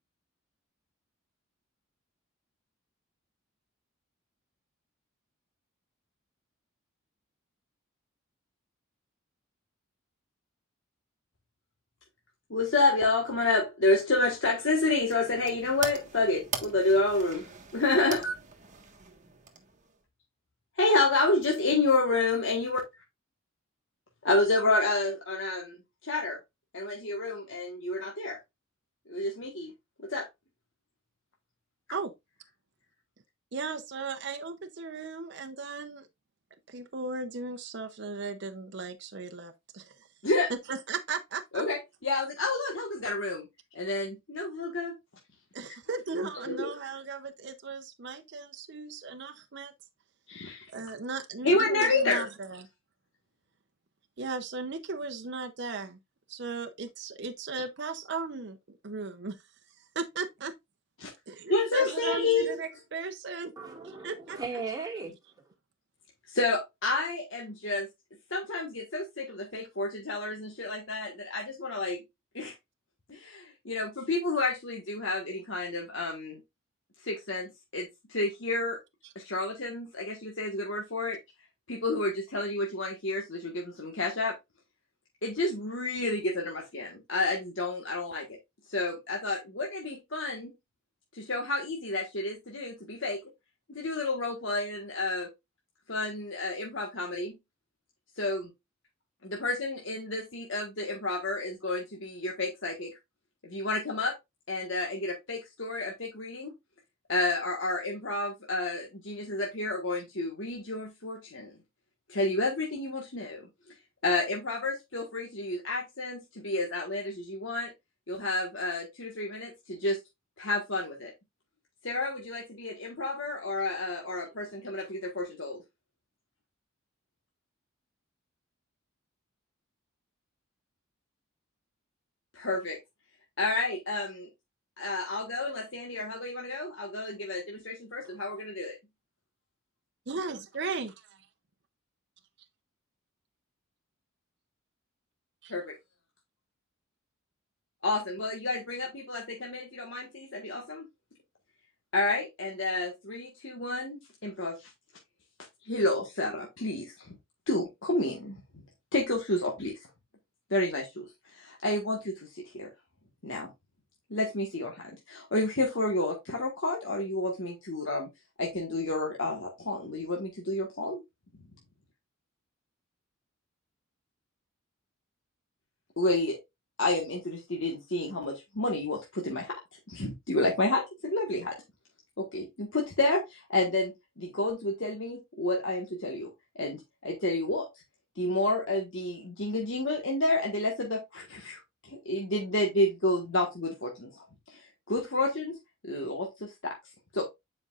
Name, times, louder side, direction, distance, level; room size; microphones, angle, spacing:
voice 1, 12.5-17.4 17.7-18.3 20.8-22.8 24.2-25.7 26.0-26.4 26.7-28.4 29.1-29.7 30.0-30.3 40.2-40.5 41.5-43.4 43.7-44.9 46.5-46.7 50.3-50.6 51.4-52.3 61.0-61.1 61.5-62.5 66.3-67.9 68.3-72.0 72.3-72.5 73.1-76.4 77.1-78.8 79.1-81.2 81.7-84.3 85.2-88.4 88.7-90.5 91.1-93.2 93.7-95.3 95.9-97.3 98.2-98.5 99.2-102.9 103.5-104.1 104.5-106.5 107.1-111.5 112.1-113.5 114.0-117.7 118.1-120.0 120.4-121.1 121.8-125.6 132.3-132.8 133.4-134.3 134.8-138.7 145.5-145.7 147.8-150.8 151.9-154.6 155.7-156.9 157.5-158.4 158.9-159.7 160.5-161.0 161.4-162.1 162.5-162.7 163.2-163.5 164.1-168.1 168.4-171.0 176.0-176.4 176.8-179.6 179.9-181.6 182.2-183.9 184.2-186.3 186.5-187.7 188.2-191.6 191.9-194.1 194.9-195.6 195.9-196.7 197.1-197.3, left 2 dB, 65° left, 1.5 m, -29 dB
sound 1, 14.6-20.0, right 5 dB, 35° right, 1.4 m, -41 dB
voice 2, 33.5-36.1 36.7-40.1 40.5-41.7 45.5-49.7 50.7-52.7 54.2-56.0 56.3-59.4 59.9-60.5 61.3-63.5 63.8-64.4 79.0-79.1 140.1-141.2 145.4-145.6, right 4 dB, 55° right, 0.7 m, -37 dB
voice 3, 63.6-65.1 123.4-123.6 124.1-125.1 138.0-138.4, right 4 dB, 20° right, 2.3 m, -40 dB
9.8 x 5.2 x 2.5 m
head